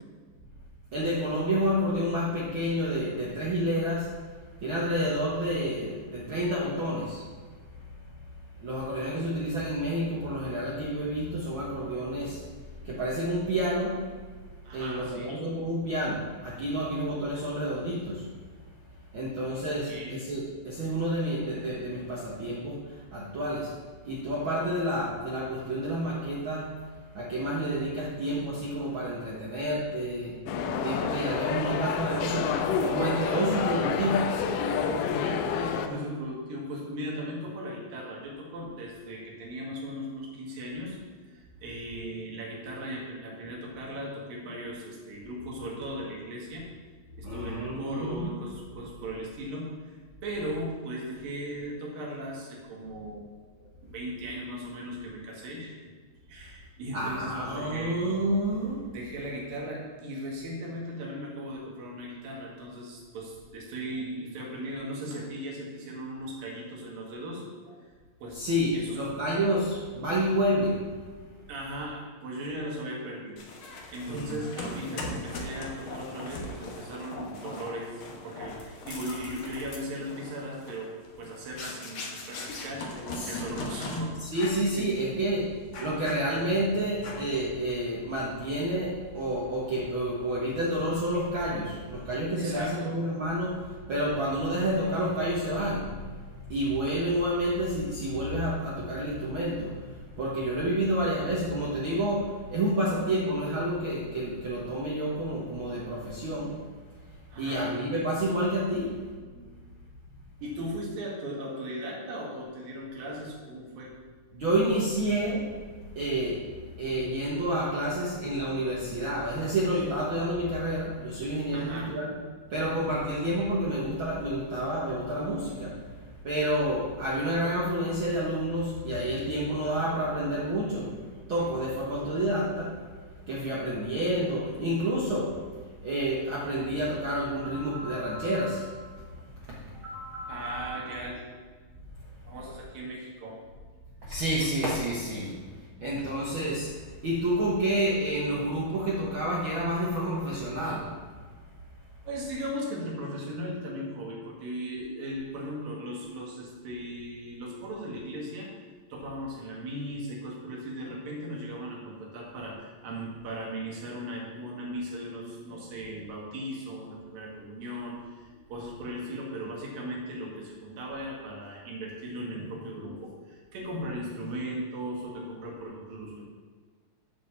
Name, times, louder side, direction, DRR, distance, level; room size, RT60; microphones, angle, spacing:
voice 1, 0.9-8.0 8.6-14.0 14.7-18.3 19.1-23.7 24.0-26.8 27.1-30.4 30.8-32.5 32.8-34.3 47.2-48.3 56.9-58.8 68.3-70.9 74.0-74.3 74.8-74.9 83.1-83.4 84.2-106.6 107.0-107.1 107.4-109.0 114.3-122.1 122.5-131.0 131.3-132.9 133.3-140.7 142.2-142.3 144.0-146.8 147.0-150.9, right 1 dB, 55° right, -5 dB, 1.5 m, -29 dB
voice 2, 14.6-15.4 19.6-20.2 22.2-22.3 35.0-41.0 41.3-46.7 47.1-53.3 53.6-55.9 56.3-58.1 58.9-67.9 68.2-68.4 68.7-69.0 71.5-84.4 84.8-84.9 92.4-93.0 107.3-107.6 109.3-109.5 110.4-113.9 121.5-121.9 140.3-141.2 142.3-143.4 152.1-158.5 158.9-176.2, equal, 90° right, -2 dB, 3.7 m, -38 dB
sound 1, 30.5-35.9, left 6 dB, 85° left, 2.3 m, -29 dB
sound 2, 73.4-84.0 84.3-84.7 85.1-85.2 85.7-86.6 87.0-87.4, left 2 dB, 60° left, 1.5 m, -40 dB
9.1 x 5.1 x 7.5 m, 1.5 s
omnidirectional pair, 3.9 m